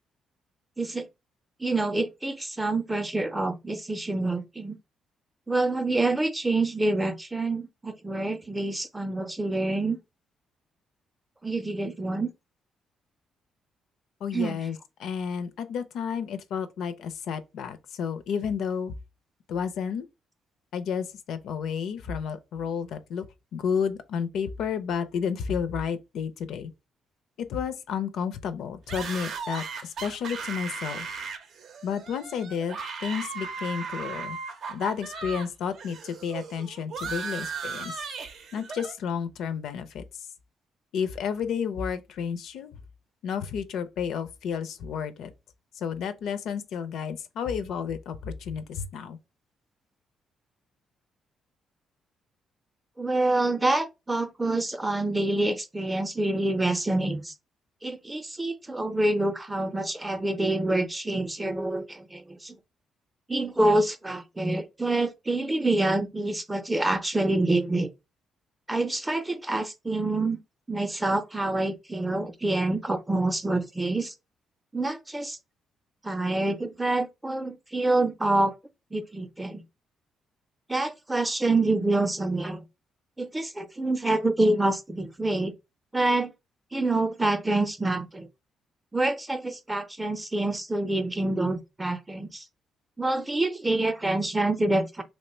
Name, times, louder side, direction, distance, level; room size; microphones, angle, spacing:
voice 1, 1.6-4.8 5.5-10.0 11.4-12.3 14.3-14.6 53.0-57.3 57.8-62.6 63.3-67.9 68.7-70.4 70.7-74.1 74.7-75.4 76.0-78.5 78.9-79.6 80.7-82.6 83.2-85.5 85.9-86.3 86.7-88.3 88.9-92.4 93.0-95.0, right 2 dB, 15° right, 0.5 m, -27 dB
voice 2, 14.2-18.9 19.5-20.1 20.7-23.3 23.5-26.7 27.4-31.1 31.8-34.4 34.7-38.0 38.5-40.0 40.9-42.8 43.2-45.3 45.8-49.2, left 7 dB, 75° left, 0.4 m, -31 dB
screaming and why, 28.9-35.5 35.7-38.9, right 5 dB, 65° right, 0.6 m, -36 dB
3.1 x 2.1 x 4.2 m
cardioid pair, 90°, 0 cm